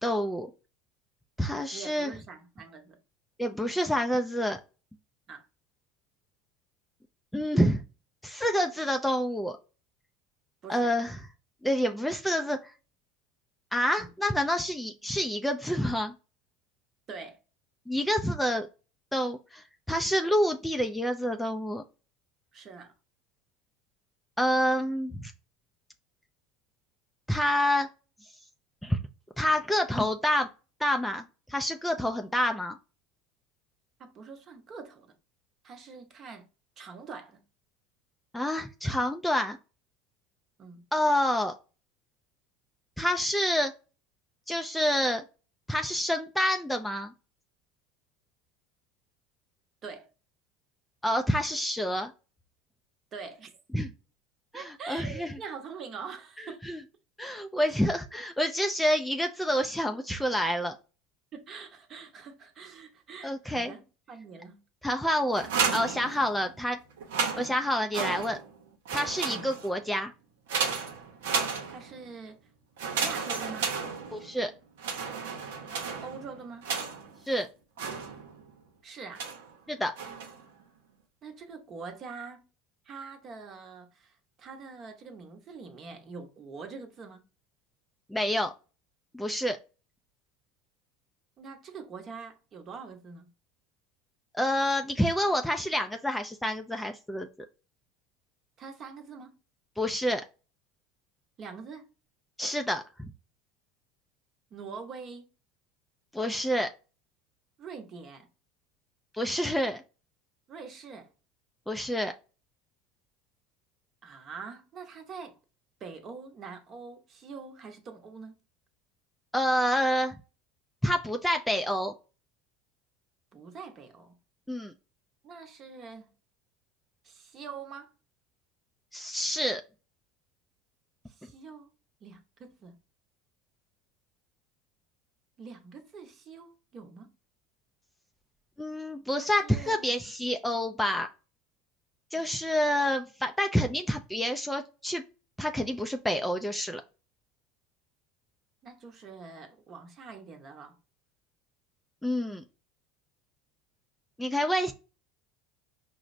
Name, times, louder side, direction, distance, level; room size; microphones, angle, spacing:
voice 1, 0.0-0.5 1.4-2.1 3.4-4.6 7.3-7.8 8.2-9.6 10.7-11.2 11.6-12.6 13.7-16.1 17.9-18.7 19.1-21.8 24.4-25.3 27.3-27.9 28.8-29.0 29.4-30.5 30.8-32.8 38.3-39.6 40.9-41.5 43.0-43.7 44.5-45.2 45.7-47.1 51.0-52.1 53.7-53.9 54.5-55.3 56.6-56.8 57.2-60.8 63.2-63.7 64.8-66.8 67.4-68.4 68.9-70.1 74.1-74.5 77.3-77.5 79.7-79.9 88.1-88.5 89.1-89.6 94.3-97.3 99.8-100.2 102.4-103.1 106.1-106.7 109.1-109.8 111.7-112.1 119.3-120.2 120.8-121.9 124.5-124.7 128.9-129.6 138.6-141.1 142.1-145.0 145.4-146.8 152.0-152.4 154.2-154.7, equal, 5° left, 0.3 m, -28 dB
voice 2, 1.7-3.0 5.3-5.5 10.6-10.9 14.0-14.1 17.1-17.4 22.5-22.9 34.0-35.1 35.6-36.4 36.8-37.4 40.6-40.8 49.8-50.1 53.1-53.5 54.5-56.6 61.3-64.6 69.3-69.5 71.7-72.4 73.0-73.7 76.0-76.7 78.8-79.3 81.2-82.4 82.8-87.2 91.4-93.3 98.6-99.3 101.4-101.9 104.5-105.3 107.6-108.3 110.5-111.1 114.0-115.4 115.8-118.3 123.3-124.1 125.2-126.1 127.0-127.9 131.1-131.7 132.0-132.8 135.4-137.1 139.2-139.9 142.8-142.9 148.6-150.8, right 5 dB, 40° right, 0.8 m, -44 dB
sound 1, 65.3-66.6 67.0-68.6 68.8-69.8 70.5-72.1 72.8-74.4 74.8-77.2 77.8-78.5 79.2-79.5 79.9-80.4, right 5 dB, 85° right, 0.7 m, -33 dB
4.7 x 2.0 x 2.5 m
supercardioid pair, 95°, 0 cm